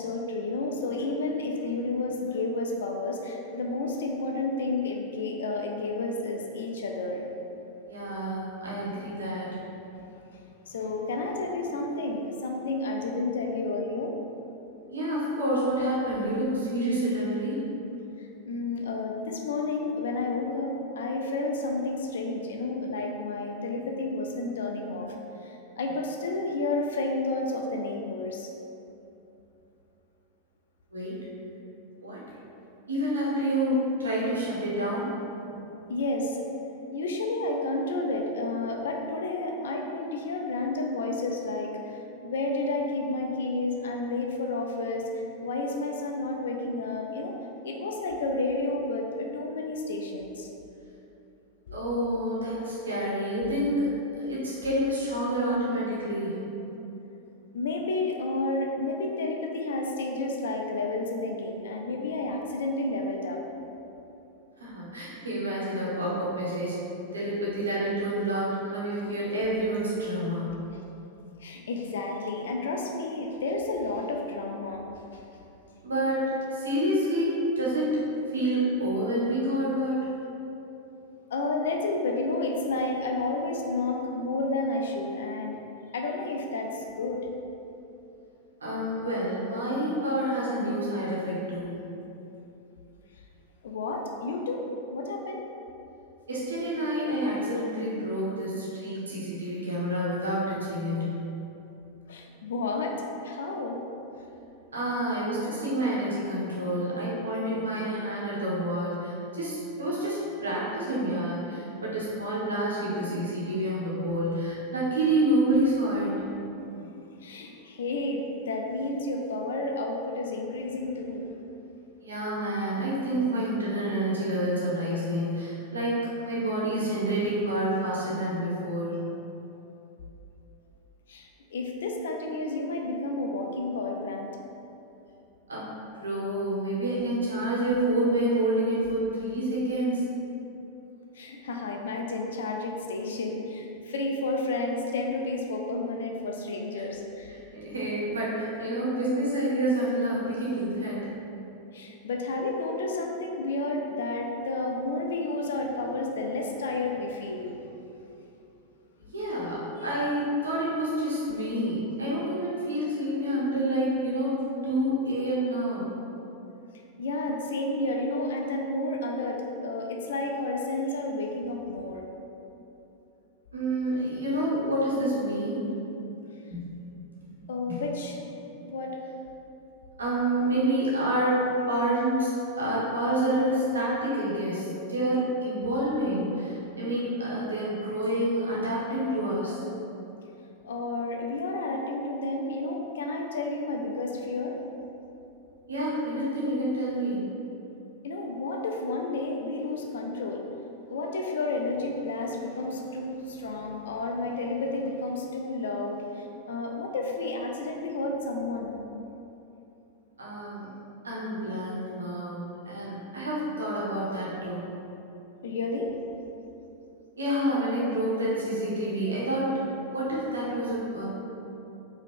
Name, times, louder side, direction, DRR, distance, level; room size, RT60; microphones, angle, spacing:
voice 1, 0.0-7.2 10.3-10.4 10.7-14.1 18.4-25.1 25.4-28.5 35.9-36.4 36.9-41.9 42.2-47.4 47.6-50.5 57.5-63.4 71.4-74.8 75.1-75.2 81.3-85.6 85.9-87.2 93.6-94.6 94.9-95.4 102.1-103.0 103.2-103.8 117.2-121.3 131.1-134.3 141.1-147.3 151.7-157.6 167.0-172.0 177.5-178.2 178.6-179.0 190.6-194.6 198.0-200.4 200.9-208.8 215.4-215.9, left 2 dB, 60° left, 2 dB, 0.5 m, -31 dB
voice 2, 7.9-9.6 14.9-17.6 30.9-31.2 32.0-32.2 32.9-35.1 51.7-53.9 54.2-56.4 64.6-66.8 67.1-70.6 75.8-78.0 78.3-80.1 88.6-91.8 96.3-101.1 104.7-116.2 116.8-116.9 122.0-129.1 135.5-140.1 146.7-146.8 147.3-151.0 159.0-164.4 164.6-165.9 173.5-175.7 176.5-176.9 177.7-177.8 180.0-189.6 195.7-197.2 210.2-210.7 211.0-214.7 217.2-219.6 219.9-221.0, right 1 dB, 70° right, -7 dB, 1.2 m, -28 dB
4.8 x 2.8 x 3.6 m, 2.9 s
figure-of-eight pair, 90°, 0 cm